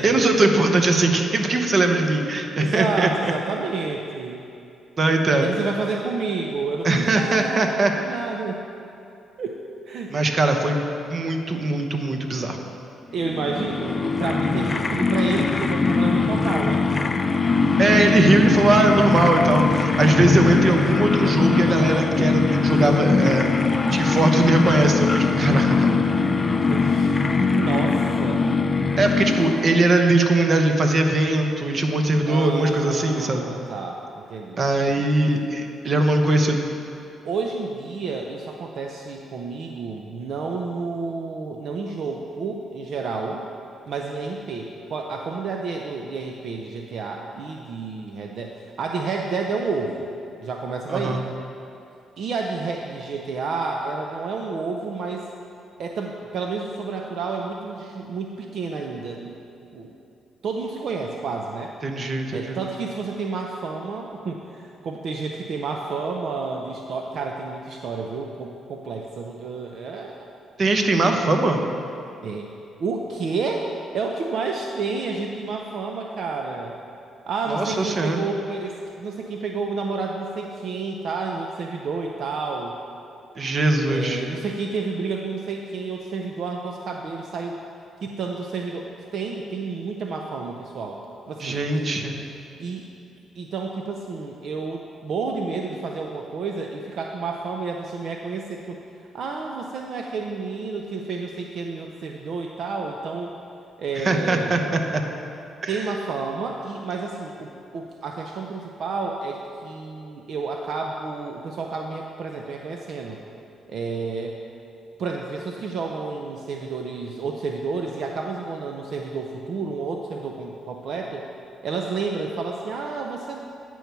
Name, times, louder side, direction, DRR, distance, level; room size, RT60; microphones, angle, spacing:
voice 1, 0.0-3.3 5.0-5.5 6.8-7.9 10.1-10.8 11.1-12.6 17.8-23.5 23.9-25.9 29.0-33.5 34.6-36.6 50.9-51.2 61.8-62.6 70.6-71.6 77.5-78.2 83.4-84.2 91.4-92.2 104.0-105.0 105.6-105.8, right 2 dB, 40° right, 4 dB, 0.9 m, -20 dB
voice 2, 2.6-4.4 5.0-8.6 9.4-9.6 9.9-10.1 10.6-10.7 13.1-16.8 26.7-28.5 32.2-35.1 37.2-43.5 43.9-50.1 50.4-51.3 52.2-55.3 55.8-59.4 59.7-59.9 60.4-61.7 62.3-70.3 72.2-72.5 72.8-73.7 73.9-76.8 77.3-82.8 83.9-87.6 88.0-91.0 91.3-92.0 92.6-92.9 93.4-98.8 99.1-103.3 103.8-104.6 105.7-113.2 113.7-114.4 115.0-121.3 121.6-123.5, right 4 dB, 65° right, 2 dB, 0.6 m, -30 dB
sound 1, 13.2-29.9, left 4 dB, 25° left, 0.4 m, -21 dB
9.9 x 4.6 x 6.8 m, 2.6 s
cardioid pair, 90°, 0 cm